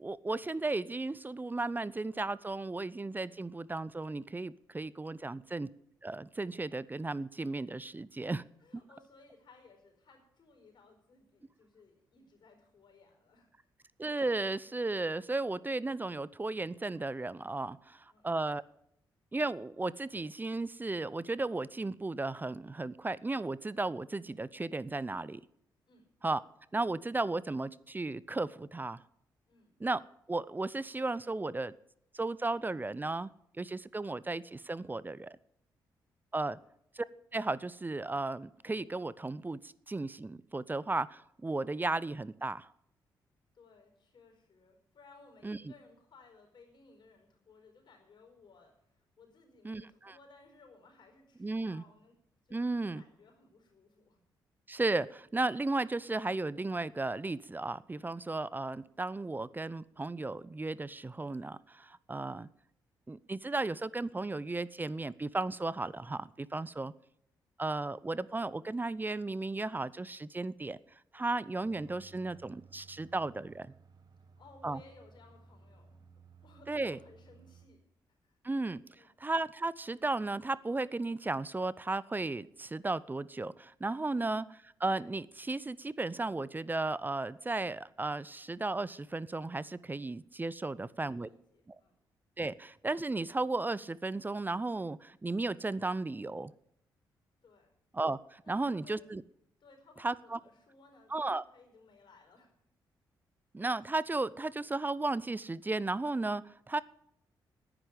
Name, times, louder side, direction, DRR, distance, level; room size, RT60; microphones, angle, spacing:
voice 1, 0.0-5.7 6.0-8.4 14.0-18.6 19.3-25.4 26.2-26.4 26.7-29.0 29.8-30.0 30.3-31.7 32.1-33.3 33.6-35.4 36.3-36.6 36.9-37.0 37.3-42.7 45.4-45.6 49.6-50.2 51.4-51.8 52.5-53.0 54.7-62.5 63.1-66.9 67.6-70.8 71.1-73.7 74.6-74.8 76.7-77.0 78.4-78.8 79.2-91.3 91.7-91.8 92.4-96.5 97.9-99.2 100.0-100.4 101.1-101.4 103.5-106.8, right 2 dB, 20° right, 19 dB, 0.6 m, -35 dB
voice 2, 8.2-13.7 18.1-18.3 25.9-26.1 29.5-29.7 36.5-36.7 43.5-52.2 52.4-52.7 52.9-54.2 58.0-58.1 66.7-66.9 74.4-76.0 76.4-77.8 78.2-78.3 78.9-79.1 90.6-91.9 97.4-97.7 98.4-99.0 99.6-102.5, left 3 dB, 60° left, 2 dB, 4.8 m, -60 dB
sound 1, 71.6-77.7, right 5 dB, 50° right, 1.5 m, -58 dB
10.0 x 9.8 x 8.5 m, 0.73 s
supercardioid pair, 55°, 9 cm